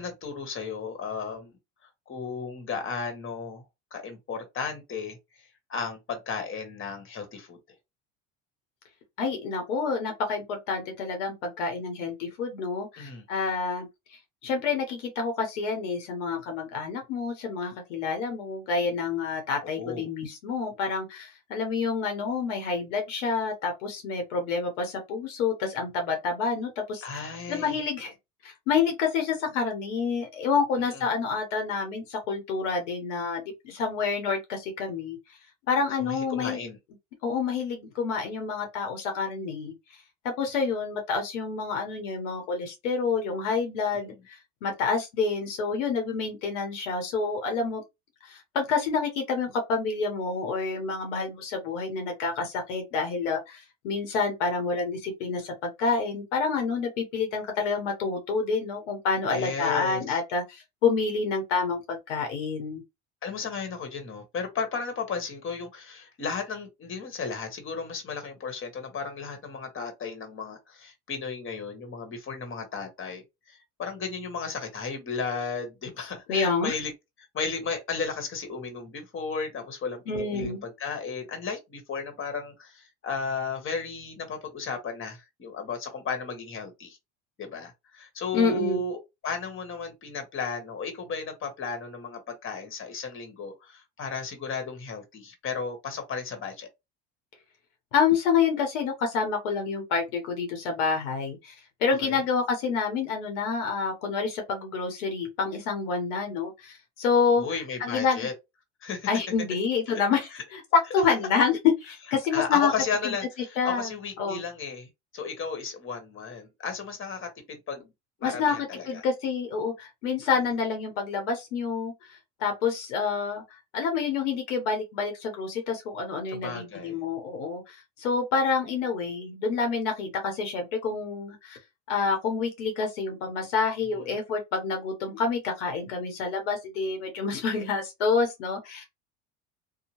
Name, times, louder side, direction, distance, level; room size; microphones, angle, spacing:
voice 1, 0.0-1.5 2.1-3.6 3.9-5.2 5.7-7.6 13.0-13.2 19.7-20.1 27.0-27.8 30.9-31.1 36.0-36.8 44.0-44.1 59.3-60.2 63.2-76.9 77.3-87.0 87.4-89.0 89.2-96.7 102.0-102.2 107.3-108.3 108.8-109.1 109.9-110.0 112.3-117.9 118.2-119.0 126.3-127.0 133.9-134.1, left 5 dB, 35° left, 1.2 m, -34 dB
voice 2, 9.2-13.9 14.4-27.2 27.5-28.1 28.4-35.2 35.7-36.6 37.2-39.7 40.2-47.8 48.2-62.8 76.3-76.7 80.1-80.6 88.3-88.8 97.9-107.4 107.8-108.3 109.1-112.7 113.0-113.1 113.6-113.9 114.2-114.4 118.2-118.6 118.9-123.4 123.7-131.6 131.9-138.9, left 5 dB, 85° left, 1.0 m, -28 dB
2.7 x 2.2 x 3.0 m
supercardioid pair, 90°, 36 cm